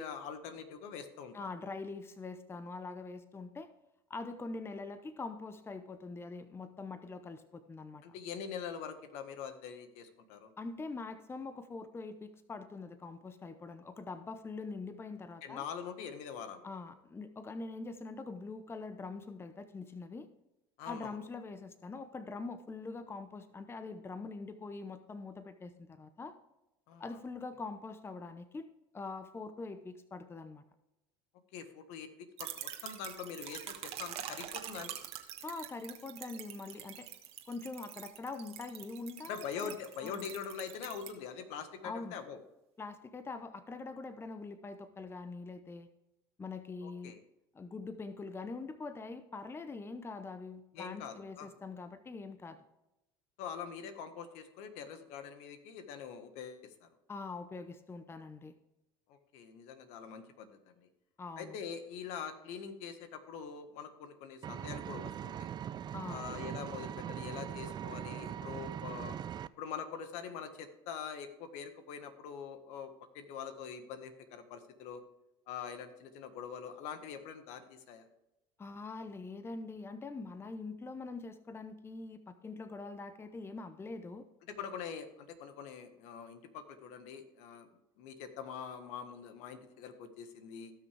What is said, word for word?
ఆల్టర్‌నేటివ్‌గా వేస్తూ ఆ! ఉంటారు. డ్రై లీవ్స్ వేస్తాను. అలాగా వేస్తుంటే అది కొన్ని నెలలకి కంపోస్ట్ అయిపోతుంది. అది మొత్తం మట్టిలో కలిసిపోతుందనమాట. అంటే ఎన్ని నెలల వరకు ఇట్లా మీరు అది చేసుకుంటారు? అంటే మాక్సిమం ఒక నాలుగు ఎనిమిది వీక్స్ పడుతుందది కంపోస్ట్ అయిపోవడానికి. ఒక డబ్బా ఫుల్ నిండిపోయిన తర్వాత నాలుగు ఎనిమిది వారాలు. ఆ! ని ఒక నేనేం చేస్తానంటే ఒక బ్లూ కలర్ డ్రమ్స్ ఉంటాయి కదా! చిన్న చిన్నవి. ఆ అవునవును. డ్రమ్స్‌లో వేసేస్తాను. ఒక డ్రమ్ ఫుల్లుగా కాంపోస్ట్ అంటే అది డ్రమ్ నిండిపోయి మొత్తం మూత పెట్టేసిన తర్వాత అది ఆ! ఫుల్‌గా కాంపోస్ట్ అవ్వడానికి ఆహ్, నాలుగు ఎనిమిది వీక్స్ పడతదనమాట. ఓకే. నాలుగు ఎనిమిది వీక్స్ పడుతుంది. మొత్తం దాంట్లో మీరు వేసిన చెత్త అంతా కరిగిపోతుందా అండి? ఆ! కరిగిపోద్దండి మళ్ళీ. అంటే కొంచెం అక్కడక్కడ ఉంటాయి. అంటే బయో ఉంటాయంటే ఆ! బయోడిగ్రేడబుల్ అయితేనే అవుతుంది. అదే ప్లాస్టిక్ ఐటెమ్స్ అవును. అయితే అవ్వవు. ప్లాస్టిక్ అయితే అవ అక్కడక్కడ కూడా ఎప్పుడైనా ఉల్లిపాయ తొక్కలు గానీ, లేతే మనకి ఓకే. గుడ్డు పెంకులు గానీ ఉండిపోతాయి. పర్లేదు ఏం కాదు. అవి ఏం ప్లాంట్స్‌కి కాదు. ఆ! వేసేస్తాం కాబట్టి ఏం కాదు. సో, అలా మీరే కంపోస్ట్ చేసుకొని టెర్రస్ గార్డెన్ మీదకి దాన్ని ఉపయోగిస్తారు. ఆ! ఉపయోగిస్తూ ఉంటానండి. ఓకే. నిజంగా చాలా మంచి పద్ధతండి. అవును. అయితే ఇలా క్లీనింగ్ చేసేటప్పుడు మనకు కొన్ని కొన్ని సందేహాలు కూడా వస్తుంటాయి. ఆ! ఆహ్, ఎలా మొదలుపెట్టాలి? ఎలా చేసుకోవాలి? ఇప్పుడు ఆహ్, ఇప్పుడు మనకు కొన్నిసారి మన చెత్త ఎక్కువ పేరుకుపోయినప్పుడు ఆహ్, పక్కింటి వాళ్ళతో ఇబ్బందికర పరిస్థితులు ఆహ్, ఇలాంటి చిన్న చిన్న గొడవలు అలాంటివి ఎప్పుడైనా దారి తీసాయా? ఆ! లేదండి. అంటే మన ఇంట్లో మనం చేసుకోవడానికి పక్కింట్లో గొడవల దాకా అయితే ఏమి అవ్వలేదు. అంటే కొన్ని కొన్ని అంటే కొన్ని కొన్ని ఆహ్, ఇంటి పక్కల చూడండి ఆహ్, మీ చెత్త మా మా ముందు మా ఇంటి దగ్గరకొచ్చేసింది.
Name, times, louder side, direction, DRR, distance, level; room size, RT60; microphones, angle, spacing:
voice 1, 0.0-1.5 8.0-10.5 15.4-16.7 20.8-21.2 26.9-27.0 31.5-35.0 39.3-42.4 46.8-47.2 50.7-51.5 53.4-56.9 59.1-60.5 60.8-60.9 61.4-65.5 66.1-69.2 69.6-75.0 75.5-78.0 84.5-87.7 88.0-90.7, left 7 dB, 65° left, 9 dB, 1.5 m, -44 dB
voice 2, 1.3-3.7 4.1-8.0 10.6-15.6 16.6-20.3 20.8-26.3 27.0-28.7 28.9-30.6 35.4-37.1 37.5-39.8 40.0-40.2 41.8-42.2 42.8-45.9 46.4-47.2 47.5-52.6 57.1-58.6 61.2-61.6 65.9-66.4 78.6-84.3, left 3 dB, 20° left, 11 dB, 0.8 m, -44 dB
sound 1, 32.4-41.1, right 11 dB, 55° right, 1.6 m, -45 dB
Engine, 64.4-69.5, right 9 dB, 35° right, 0.4 m, -41 dB
17.5 x 6.1 x 3.4 m, 0.92 s
hypercardioid pair, 85°, 13 cm